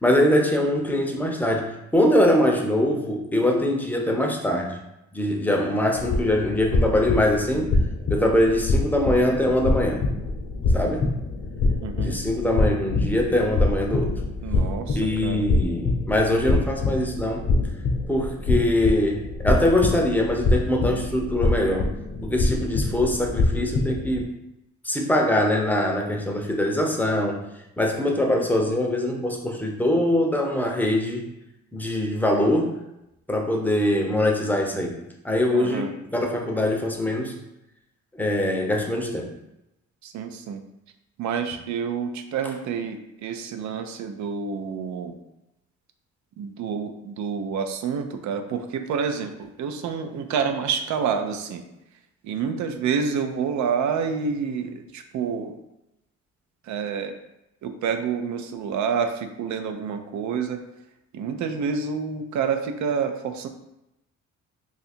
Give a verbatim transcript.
mas ainda tinha um cliente mais tarde. Quando eu era mais novo, eu atendia até mais tarde. De, de, o máximo que eu já vi, um dia que eu trabalhei mais assim, eu trabalhei de cinco da manhã até uma da manhã, sabe? Uhum. De cinco da manhã de um dia até uma da manhã do outro. Nossa, e... Mas hoje eu não faço mais isso não, porque eu até gostaria, mas eu tenho que montar uma estrutura melhor. Porque esse tipo de esforço, sacrifício, tem que se pagar, né, na, na questão da fidelização. Mas como eu trabalho sozinho, às vezes eu não posso construir toda uma rede de valor para poder monetizar isso aí. Aí eu hoje, cada faculdade eu faço menos, é, gasto menos tempo. Sim, sim. Mas eu te perguntei esse lance do, do, do assunto, cara, porque, por exemplo, eu sou um, um cara mais calado, assim, e muitas vezes eu vou lá e, tipo, é, eu pego o meu celular, fico lendo alguma coisa, e muitas vezes o cara fica forçando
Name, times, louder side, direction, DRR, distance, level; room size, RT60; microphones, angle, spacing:
voice 1, 0.0-4.8 5.1-7.8 8.1-10.0 10.7-11.1 12.0-14.2 14.9-17.5 18.1-21.9 22.2-24.3 24.8-27.4 27.8-31.3 31.7-32.8 33.3-35.0 35.2-37.4 38.1-39.3, left 1 dB, 5° left, 1 dB, 0.6 m, -23 dB
sound 1, 6.0-24.2, left 2 dB, 45° left, 0.8 m, -25 dB
voice 2, 11.8-12.2 14.4-15.5 35.5-35.9 40.0-40.6 41.2-45.1 46.4-51.6 52.2-55.6 56.7-57.2 57.6-60.6 61.1-63.5, right 6 dB, 70° right, 7 dB, 0.5 m, -28 dB
2.7 x 2.5 x 4.2 m, 0.88 s
cardioid pair, 90°, 30 cm